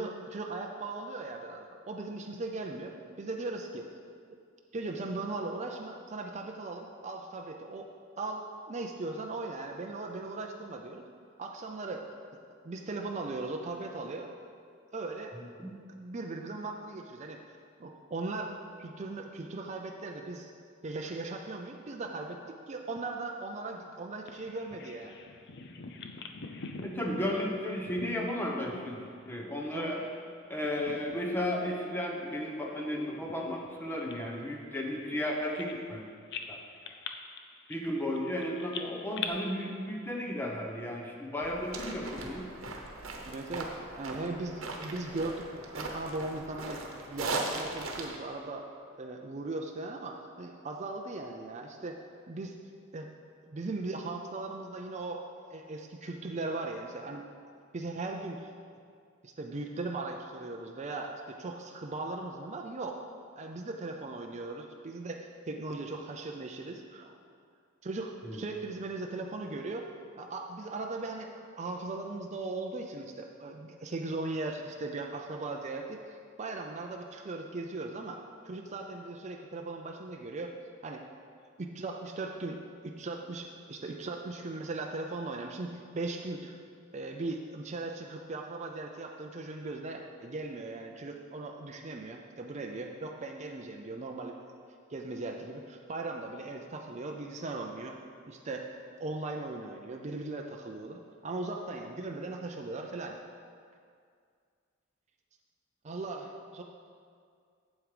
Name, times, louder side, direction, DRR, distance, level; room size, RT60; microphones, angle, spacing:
voice 1, 0.0-3.9 4.7-7.9 8.2-11.0 11.4-12.1 12.6-14.3 14.9-15.3 16.0-17.4 17.8-18.5 18.8-20.5 20.8-25.2 29.7-30.0 43.3-48.7 48.9-52.0 52.3-52.6 52.9-53.1 53.4-55.2 55.5-57.3 57.7-58.5 59.2-63.0 63.4-65.2 65.5-67.2 67.8-69.9 70.2-80.5 80.8-81.0 81.6-86.6 86.9-94.3 94.9-98.0 98.3-103.2 105.8-106.6, right 2 dB, 35° right, 2 dB, 0.5 m, -38 dB
voice 2, 15.4-15.8 26.8-30.0 30.5-36.0 36.5-36.6 37.7-42.5 68.2-68.4, left 1 dB, 10° left, 0 dB, 1.0 m, -34 dB
Bird vocalization bird call bird song, 24.3-30.2 30.5-31.4 31.7-31.9 32.5-36.0 36.3-39.3, left 5 dB, 60° left, 0.6 m, -44 dB
mountain hike, 41.4-48.2, right 2 dB, 80° right, 1.1 m, -39 dB
8.1 x 7.5 x 4.9 m, 2.2 s
head